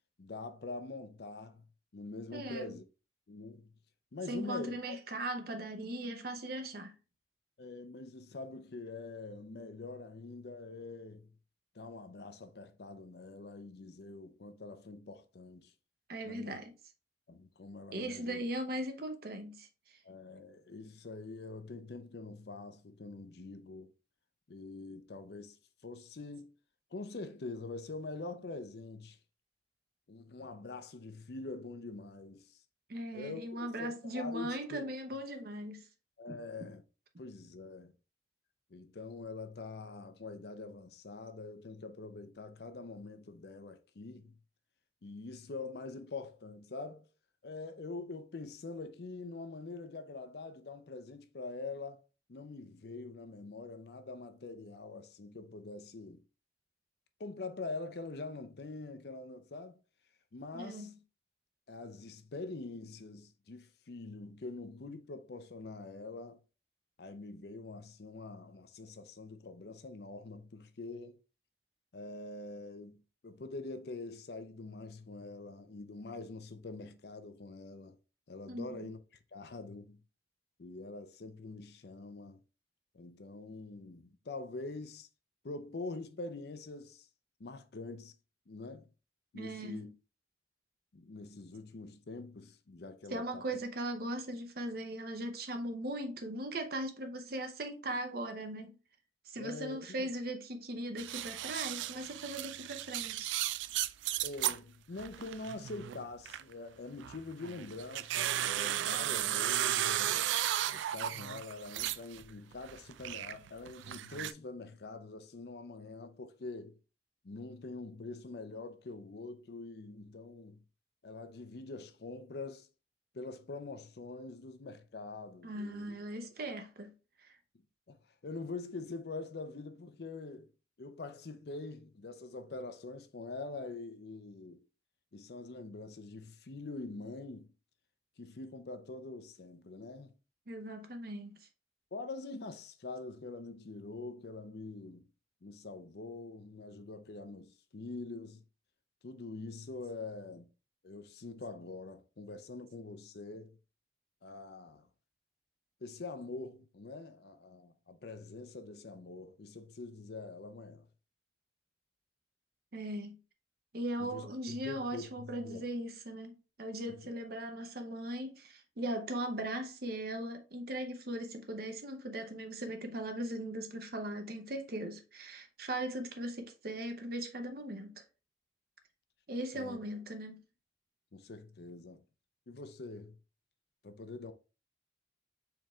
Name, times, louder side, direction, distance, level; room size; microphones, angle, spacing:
voice 1, 0.2-1.6 1.9-2.8 3.3-3.7 4.1-5.0 7.6-11.3 11.7-15.7 16.2-16.6 17.3-18.4 20.0-23.9 24.5-25.6 25.8-26.5 26.9-29.2 30.1-32.6 33.1-34.8 36.2-36.8 37.2-37.9 38.7-44.4 45.0-47.1 47.4-52.0 52.3-56.2 57.2-59.8 60.3-60.9 61.7-66.4 67.0-71.2 71.9-78.0 78.3-79.0 79.3-80.0 80.6-82.4 82.9-85.1 85.4-87.1 87.4-88.1 88.5-88.9 89.3-89.9 90.9-93.4 99.4-100.1 104.2-110.3 110.7-116.8 117.2-120.6 121.0-122.7 123.1-125.9 127.9-130.5 130.8-134.7 135.1-137.5 138.2-140.1 141.9-145.1 145.4-148.4 149.0-150.5 150.8-153.6 154.2-154.9 155.8-160.9 164.0-165.6 166.9-167.0 179.5-179.8 181.1-182.0 182.5-183.2 183.8-184.3, left 3 dB, 60° left, 0.6 m, -45 dB
voice 2, 2.3-2.7 4.3-6.9 16.1-16.7 17.9-19.7 32.9-35.9 36.3-36.4 60.5-60.9 78.5-78.9 89.3-89.9 93.1-98.7 99.3-103.3 125.4-126.9 127.2-127.4 140.5-141.4 162.7-163.2 163.7-178.0 179.3-180.4, right 1 dB, 55° right, 0.8 m, -39 dB
sound 1, 101.0-104.6 105.0-106.5 107.0-112.2 112.5-114.3, right 12 dB, 85° right, 0.3 m, -35 dB
4.6 x 3.6 x 3.1 m
head